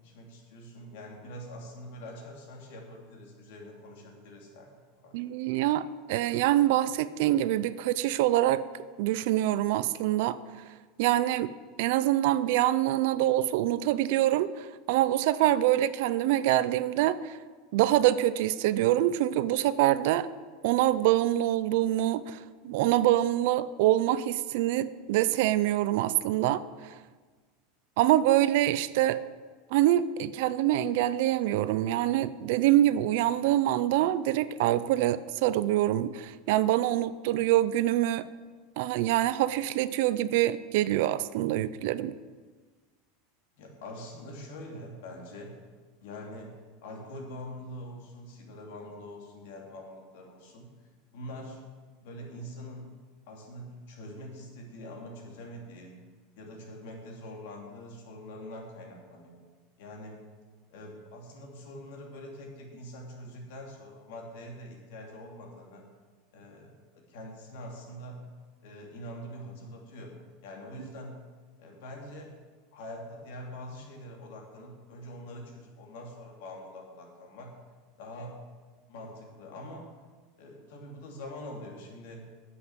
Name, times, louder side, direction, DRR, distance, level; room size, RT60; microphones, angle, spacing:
voice 1, 0.0-5.1 43.6-45.6 46.0-50.7 51.1-51.6 52.0-52.9 53.3-56.0 56.4-59.4 59.8-60.2 60.7-65.8 66.3-68.2 68.6-70.1 70.4-71.1 71.6-72.4 72.7-77.5 78.0-78.4 78.9-79.9 80.4-82.2, left 1 dB, 60° left, 0 dB, 2.8 m, -44 dB
voice 2, 5.1-8.6 9.0-10.4 11.0-11.5 11.8-17.4 17.7-20.3 20.6-26.9 28.0-29.2 29.7-38.3 38.8-42.1, right 14 dB, 55° right, 16 dB, 0.4 m, -25 dB
9.8 x 7.9 x 7.4 m, 1.4 s
supercardioid pair, 175°, 0 cm